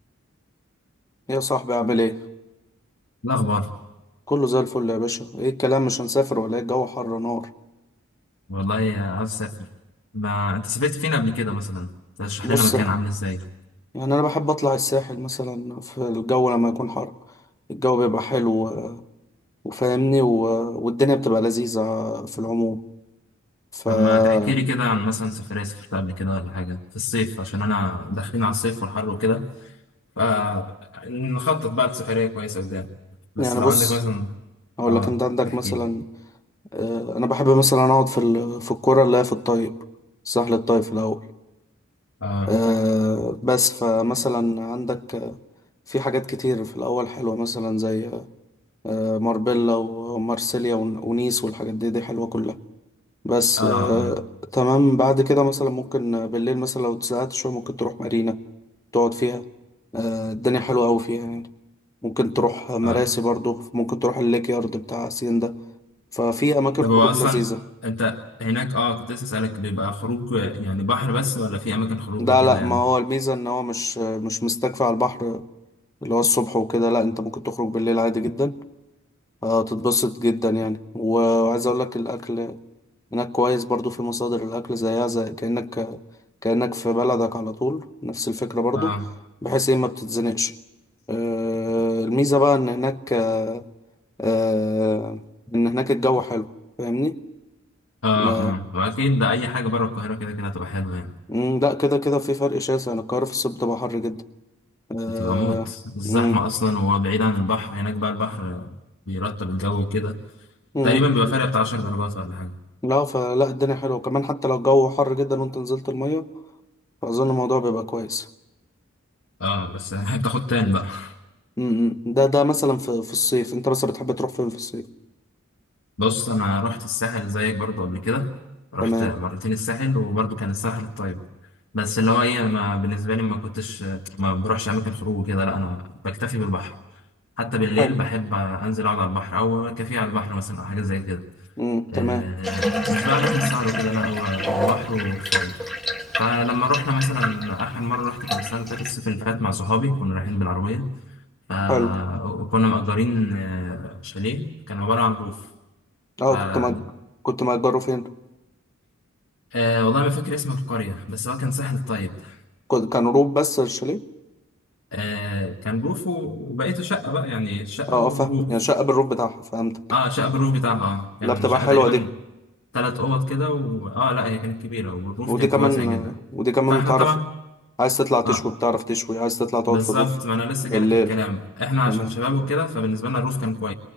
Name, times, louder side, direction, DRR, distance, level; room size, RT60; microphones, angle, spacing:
voice 1, 1.3-2.2 4.3-7.5 12.4-12.9 13.9-17.1 17.7-19.0 19.6-22.8 23.7-24.6 33.4-34.0 34.8-36.1 36.7-39.7 40.3-41.2 42.5-45.4 45.9-48.3 48.8-52.6 53.2-54.2 54.5-58.4 58.9-59.4 59.9-61.5 62.0-65.6 66.1-67.6 72.2-75.4 76.0-78.6 79.4-82.6 83.1-86.0 86.4-88.9 89.4-90.5 91.1-93.6 94.2-95.2 95.5-96.5 96.8-97.2 98.2-98.5 101.3-104.2 104.9-105.7 106.0-106.4 110.7-111.0 112.8-116.3 117.0-118.2 121.6-124.9 128.8-129.1 137.8-137.9 141.6-142.3 151.7-152.0 156.2-156.9 157.2-158.1 162.7-164.0 167.9-169.8 171.2-172.0 175.3-177.1 177.8-180.1 180.7-181.1 181.9-182.1, left 2 dB, 15° left, 7 dB, 0.9 m, -22 dB
voice 2, 3.2-3.7 8.5-9.5 10.1-11.9 12.2-13.4 23.9-29.7 30.2-32.9 33.3-34.3 34.9-35.2 35.4-35.8 42.2-42.5 53.6-54.1 62.8-63.1 66.8-67.4 67.8-72.8 88.7-89.0 98.0-101.1 105.1-108.8 109.1-110.2 110.8-112.5 119.4-121.1 126.0-128.3 128.7-131.2 131.7-136.7 137.4-141.2 141.9-145.6 146.2-150.9 151.5-155.5 156.3-156.8 159.5-162.4 164.9-168.6 169.9-172.1 172.7-176.1 176.7-177.3 178.2-178.4 179.7-183.7, left 3 dB, 70° left, -2 dB, 1.5 m, -24 dB
Water tap faucet / Bathtub (filling or washing), 142.4-148.9, left 1 dB, ahead, 1.3 m, -28 dB
23.5 x 22.0 x 7.9 m, 1.0 s
head